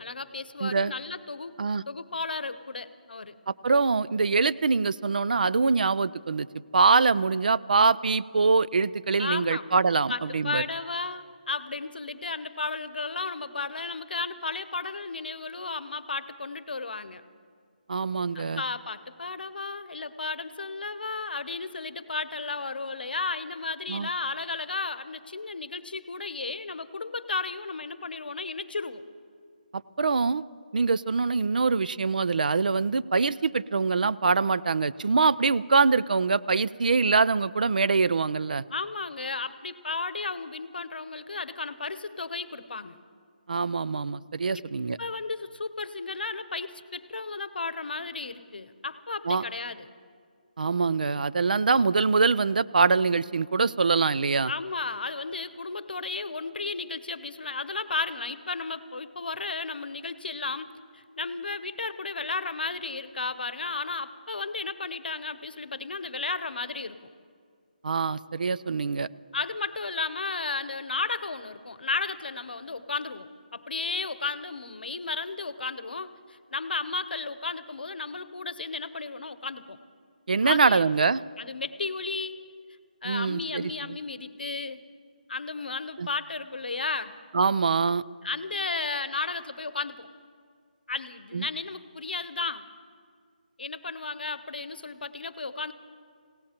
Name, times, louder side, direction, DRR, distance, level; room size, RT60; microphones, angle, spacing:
voice 1, 0.0-1.5 1.9-3.4 9.2-9.6 10.1-17.2 18.3-29.0 38.7-43.0 44.5-44.6 45.0-49.9 54.5-67.0 69.3-79.8 80.4-80.9 81.4-82.5 83.0-84.8 85.3-87.2 88.2-90.1 90.9-92.7 93.6-95.7, left 3 dB, 85° left, 13 dB, 0.8 m, -34 dB
voice 2, 0.6-0.9 1.6-1.8 3.5-6.5 6.7-10.6 17.9-18.6 23.9-24.1 29.7-30.4 30.7-38.6 43.5-45.0 49.2-49.4 50.6-54.5 67.8-69.1 80.3-81.2 83.0-83.7 86.0-86.1 87.3-88.0 91.3-91.5, right 4 dB, 65° right, 17 dB, 0.4 m, -24 dB
27.0 x 17.5 x 2.9 m, 2.1 s
hypercardioid pair, 175°, 5 cm